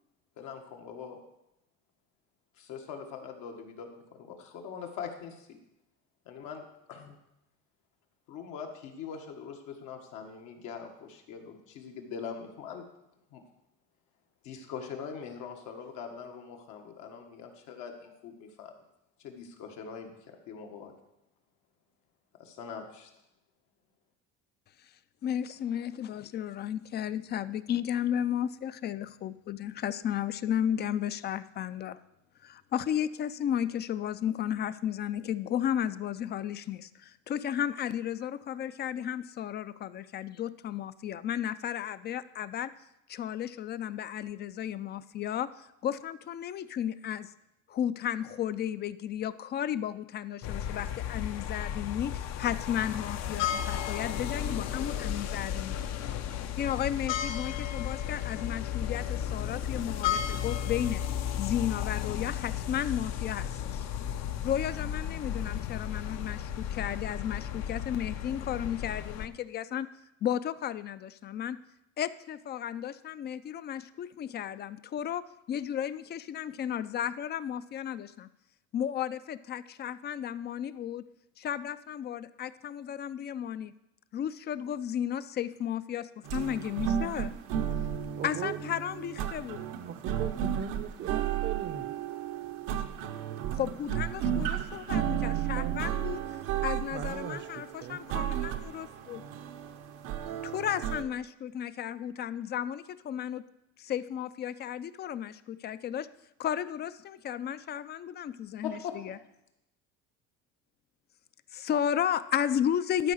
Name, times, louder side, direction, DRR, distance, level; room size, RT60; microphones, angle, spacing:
voice 1, 0.4-1.2 2.5-5.6 6.2-7.2 8.3-12.8 13.3-13.4 14.4-18.7 19.2-20.9 22.4-23.1 108.6-108.9, left 6 dB, 75° left, 3 dB, 1.6 m, -42 dB
voice 2, 25.2-32.0 32.4-42.7 43.1-45.5 45.8-47.3 47.7-55.8 56.6-61.0 61.4-63.9 64.4-69.9 70.2-71.6 72.0-78.3 78.7-81.1 81.4-83.7 84.1-87.3 88.2-89.6 93.5-96.2 96.6-99.2 100.4-103.4 103.8-106.1 106.4-109.2 111.5-113.1, left 10 dB, 35° left, 15 dB, 0.4 m, -33 dB
sound 1, 50.4-69.3, left 9 dB, 60° left, 0.8 m, -34 dB
sound 2, 86.2-101.0, right 10 dB, 85° right, 0.9 m, -33 dB
voice 3, 88.2-88.6 89.8-91.9 95.3-95.8 96.9-98.0, right 9 dB, 40° right, 14 dB, 0.6 m, -39 dB
12.0 x 4.7 x 6.5 m, 0.85 s
cardioid pair, 130°, 30 cm